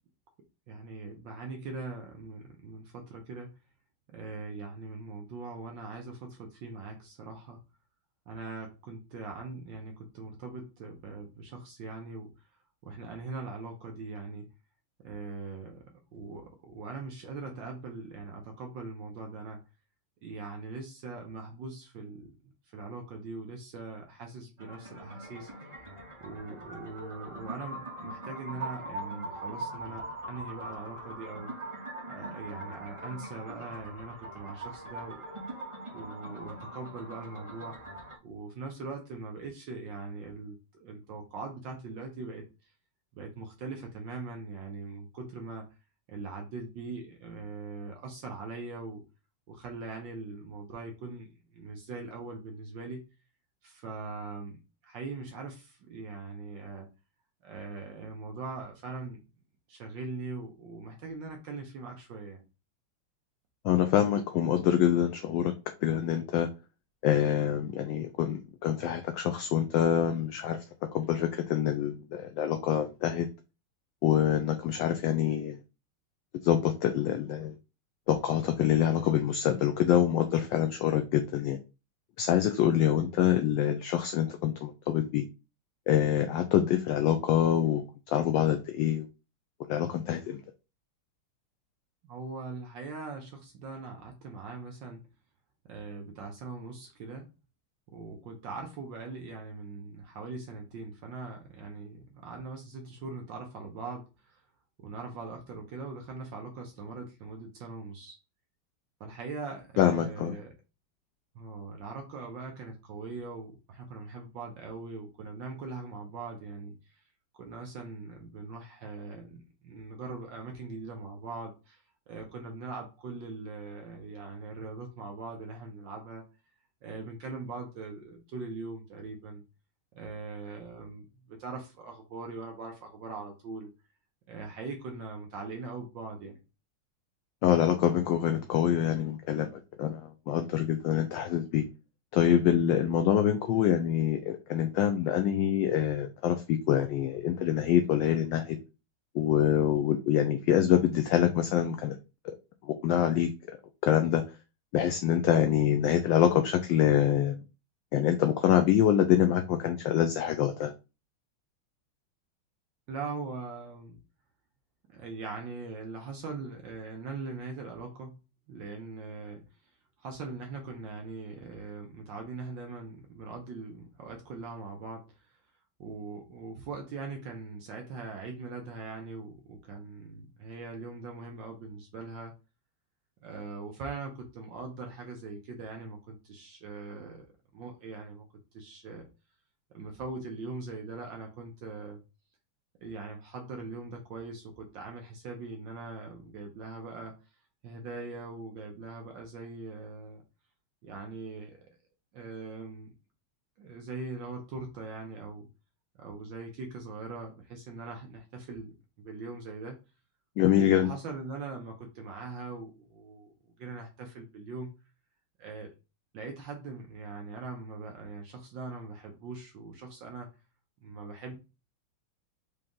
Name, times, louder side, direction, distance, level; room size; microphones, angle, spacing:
voice 1, 0.7-3.6 4.1-7.6 8.3-12.4 12.8-14.5 15.0-19.6 20.2-25.5 26.2-31.5 32.1-35.2 35.9-37.8 38.2-42.7 43.1-45.7 46.1-49.0 49.5-53.1 53.6-56.9 57.4-59.2 59.7-62.4 92.0-95.1 95.6-97.3 97.9-104.4 104.8-108.2 109.0-110.5 111.3-117.0 117.3-126.3 126.8-129.4 129.9-133.7 134.3-136.4 162.9-164.0 164.9-169.5 170.0-175.4 175.8-182.3 183.2-188.3 188.5-189.1 189.7-192.0 192.8-197.2 197.6-200.2 200.8-201.7 202.1-202.9 203.6-205.5 205.9-209.8 210.5-213.3 213.6-214.8 215.4-215.7 216.1-220.3 220.8-221.4, right 3 dB, 65° right, 1.4 m, -41 dB
sound 1, 24.6-38.2, right 2 dB, 40° right, 0.4 m, -41 dB
voice 2, 63.6-65.5 65.8-66.5 67.0-70.6 70.9-73.3 74.0-75.6 76.4-77.5 78.1-81.6 82.2-85.2 85.9-89.1 89.7-90.4 109.8-110.4 137.4-141.7 142.1-148.6 149.1-152.0 152.7-153.3 153.8-154.2 154.7-157.4 157.9-160.7 210.4-210.9, left 10 dB, 75° left, 1.1 m, -25 dB
5.0 x 2.9 x 3.6 m
omnidirectional pair, 2.4 m